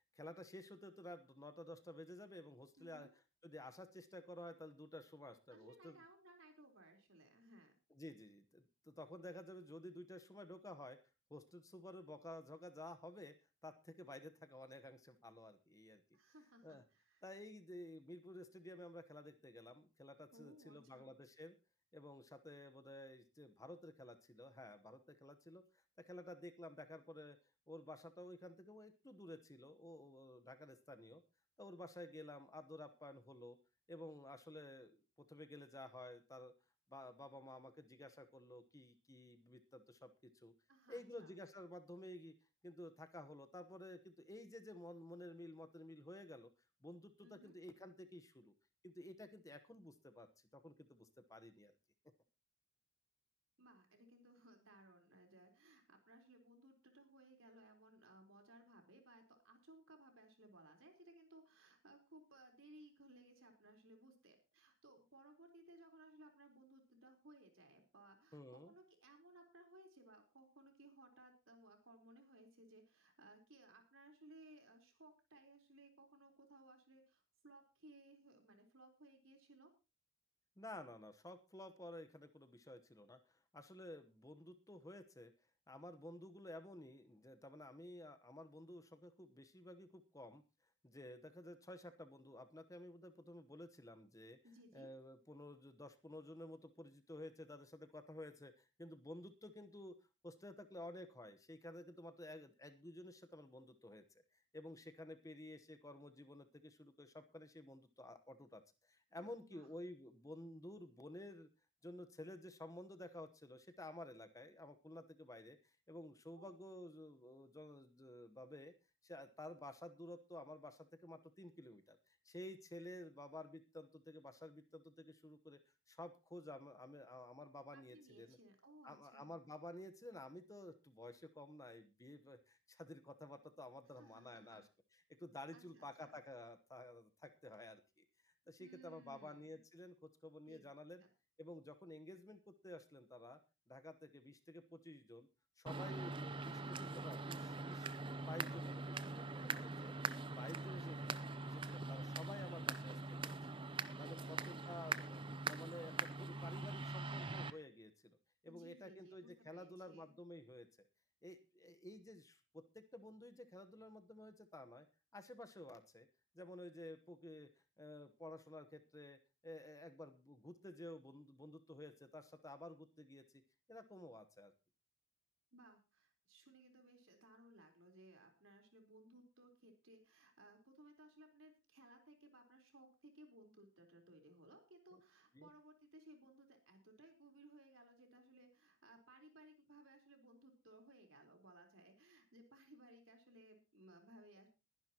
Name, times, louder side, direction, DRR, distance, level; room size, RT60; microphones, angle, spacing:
voice 1, 0.2-3.1 3.4-6.0 7.9-11.0 11.3-13.3 13.6-16.0 16.6-16.8 17.2-21.6 21.9-25.6 26.0-27.4 27.7-31.2 31.6-33.6 33.9-36.5 36.9-40.5 40.9-42.3 42.6-46.5 46.8-48.5 48.8-50.3 50.5-51.7 68.3-68.7 80.6-85.3 85.7-90.4 90.8-94.4 94.7-99.9 100.2-104.0 104.5-111.5 111.8-115.6 115.9-118.7 119.0-125.6 125.9-128.4 128.8-134.6 135.2-141.0 141.4-143.4 143.7-145.3 145.6-153.6 154.0-155.2 155.5-158.2 158.4-160.9 161.2-164.9 165.1-166.1 166.3-167.5 167.8-169.2 169.4-173.4 173.7-174.5 184.9-185.0 185.3-185.5, left 1 dB, 15° left, 9 dB, 1.0 m, -54 dB
voice 2, 2.8-3.1 5.5-7.7 16.1-17.2 20.3-21.1 40.7-41.3 47.2-47.6 53.6-79.7 94.4-94.9 109.2-109.7 116.3-116.5 127.7-129.3 134.0-134.7 135.5-136.1 138.6-139.5 140.5-140.7 141.0-141.1 154.2-154.7 158.5-160.1 175.5-194.5, right 1 dB, 85° right, 4 dB, 4.0 m, -63 dB
sound 1, 145.7-157.5, right 3 dB, 25° right, 0.6 m, -43 dB
21.0 x 10.5 x 2.9 m, 0.28 s
head